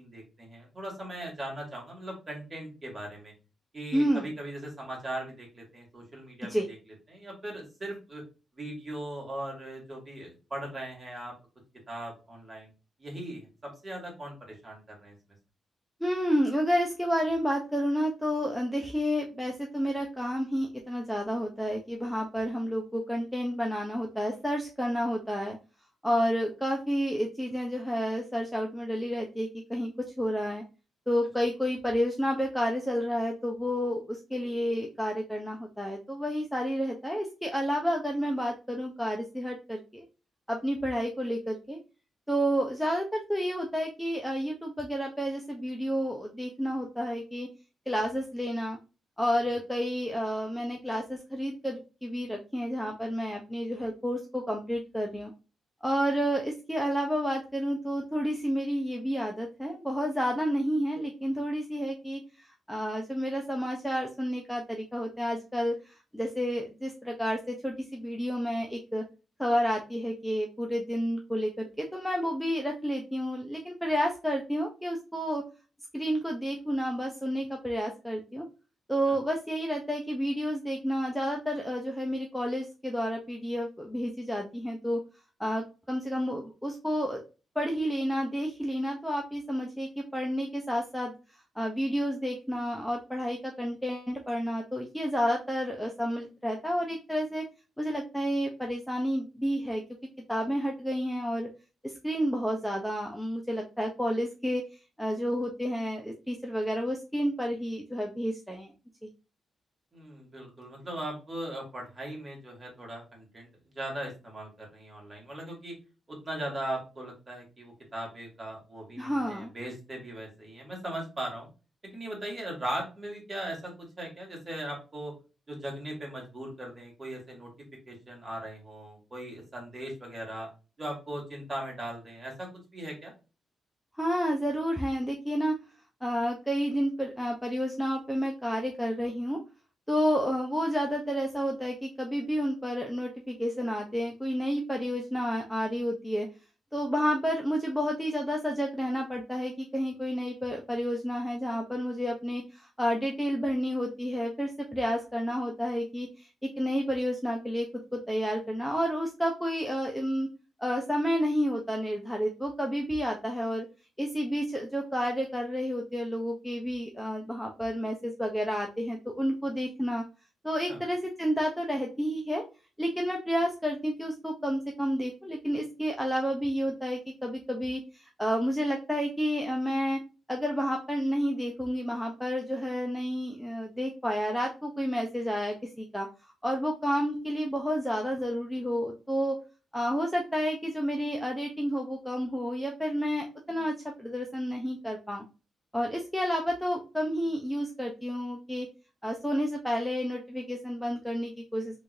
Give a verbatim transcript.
देखते हैं, थोड़ा-सा मैं जानना चाहूँगा मतलब कंटेंट के बारे में कि हुँ। कभी-कभी जैसे समाचार भी देख लेते हैं, सोशल मीडिया भी जी। देख लेते हैं या फिर सिर्फ़ वीडियो और जो भी पढ़ रहे हैं आप कुछ किताब ऑनलाइन, यही सबसे ज़्यादा कौन परेशान कर रहे हैं इसमें से? हुँ, अगर इसके बारे में बात करूँ ना तो अ, देखिए वैसे तो मेरा काम ही इतना ज़्यादा होता है कि वहाँ पर हम लोग को कंटेंट बनाना होता है, सर्च करना होता है और काफ़ी चीज़ें जो है सर्च आउट में डली रहती है कि कहीं कुछ हो रहा है। तो अच्छा। कहीं कोई परियोजना पे कार्य चल रहा है तो वो उसके लिए कार्य करना होता है, तो वही सारी रहता है। इसके अलावा अगर मैं बात करूँ कार्य से हट कर के, अपनी पढ़ाई को लेकर के तो ज़्यादातर तो ये होता है कि अ, यूट्यूब वगैरह पे जैसे वीडियो देखना होता है कि क्लासेस लेना और जी। कई अ, मैंने क्लासेस खरीद कर के भी रखी हैं जहाँ पर मैं अपनी जो है कोर्स को कंप्लीट कर रही हूँ। और इसके अलावा बात करूँ तो थोड़ी-सी मेरी ये भी आदत है, बहुत ज़्यादा नहीं है लेकिन थोड़ी-सी है कि अ, जो मेरा समाचार सुनने का तरीका होता है आजकल जैसे जिस प्रकार से छोटी-सी वीडियो में एक खबर आती है कि पूरे दिन को लेकर के, तो मैं वो भी रख लेती हूँ। लेकिन प्रयास करती हूँ कि उसको स्क्रीन को देखूँ ना, बस सुनने का प्रयास करती हूँ। तो अच्छा। बस यही रहता है कि वीडियोज़ देखना ज़्यादातर अ, जो है मेरे कॉलेज के द्वारा पीडीएफ भेजी जाती हैं, तो अ, कम से कम उ उसको पढ़ ही लेना, देख ही लेना, तो आप ये समझिए कि पढ़ने के साथ-साथ अ, वीडियोज़ देखना और पढ़ाई का कंटेंट पढ़ना, तो ये ज़्यादातर अ, सम्मिलित रहता है और एक तरह से मुझे लगता है ये परेशानी भी है क्योंकि किताबें हट गई हैं और स्क्रीन बहुत ज़्यादा मुझे लगता है कॉलेज के अ, जो होते हैं टीचर वगैरह वो स्क्रीन पर ही जो है भेज रहे हैं। जी। हुँ, बिल्कुल मतलब आप अ, पढ़ाई में जो है थोड़ा कंटेंट ज़्यादा इस्तेमाल कर रही हैं ऑनलाइन वाला क्योंकि उतना ज़्यादा आपको लगता है कि वो किताबें का वो भी नहीं है, हाँ। बेचते भी वैसे ही हैं, मैं समझ पा रहा हूँ। लेकिन ये बताइए रात में भी क्या ऐसा कुछ है क्या जैसे आपको जो जगने पे मजबूर कर दें, कोई ऐसे नोटिफ़िकेशन आ रहे हों, कोई संदेश वग़ैरह जो आपको चिंता में डाल दें, ऐसा कुछ भी है क्या? हाँ, ज़रूर हैं। देखिए ना अ, कई जिन पर अ, परियोजनाओं पे मैं कार्य कर रही हूँ, तो अ, वो ज़्यादातर ऐसा होता है कि कभी भी उन पर नोटिफ़िकेशन आते हैं, कोई नई परियोजना आ आ रही होती है, तो वहाँ पर मुझे बहुत ही ज़्यादा सजग रहना पड़ता है कि कहीं कोई नई प परियोजना है जहाँ पर मुझे अपनी अ, डिटेल भरनी होती है, फिर से प्रयास करना होता है कि एक नई परियोजना के लिए खुद को तैयार करना और उसका कोई अ, इम अ, समय नहीं होता निर्धारित, वो कभी भी आता है और इसी बीच जो कार्य कर रहे होते हैं लोगों के भी अ, वहाँ पर मैसेज वगैरह आते हैं तो उनको देखना, तो एक अच्छा। तरह से चिंता तो रहती ही है, लेकिन मैं प्रयास करती हूँ कि उसको कम से कम देखूँ। लेकिन इसके अलावा भी ये होता है कि कभी-कभी अ, मुझे लगता है कि अ, मैं अगर वहाँ पर नहीं देखूँगी, वहाँ पर जो है नहीं अ, देख पाया, रात को कोई मैसेज आया किसी का और वो काम के लिए बहुत ज़्यादा ज़रूरी हो, तो अ, हो सकता है कि जो मेरी अ, रेटिंग हो वो कम हो या फिर मैं उतना अच्छा प्रदर्शन नहीं कर पाऊँ। और इसके अलावा तो कम ही यूज़ करती हूँ कि अ, सोने से पहले नोटिफ़िकेशन बंद करने की कोशिश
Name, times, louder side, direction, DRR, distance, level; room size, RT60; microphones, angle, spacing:
voice 1, 0.0-3.3 3.7-6.8 7.1-8.2 8.6-11.3 11.9-12.7 13.0-15.1 79.1-79.2 109.9-113.5 113.7-115.7 116.1-121.5 121.9-125.1 125.5-127.5 127.9-130.5 130.8-133.1 170.7-170.8, right 1 dB, 25° right, -1 dB, 2.0 m, -39 dB
voice 2, 3.9-4.3 6.5-6.7 16.0-25.6 26.0-30.6 31.1-40.0 40.5-41.8 42.3-47.5 47.9-48.8 49.2-55.3 55.8-69.0 69.4-75.4 75.9-78.5 78.9-85.0 85.4-87.2 87.6-91.2 91.6-97.4 97.8-99.8 100.3-101.5 101.8-104.6 105.0-108.7 109.0-109.1 119.0-119.5 134.0-135.5 136.0-139.4 139.9-146.3 146.7-160.3 160.6-163.7 164.0-170.0 170.4-172.4 172.8-180.0 180.3-186.1 186.4-189.4 189.7-195.2 195.7-198.7 199.0-201.8, equal, 5° left, 1 dB, 0.6 m, -30 dB
3.3 x 3.2 x 2.5 m, 0.31 s
cardioid pair, 110°, 0 cm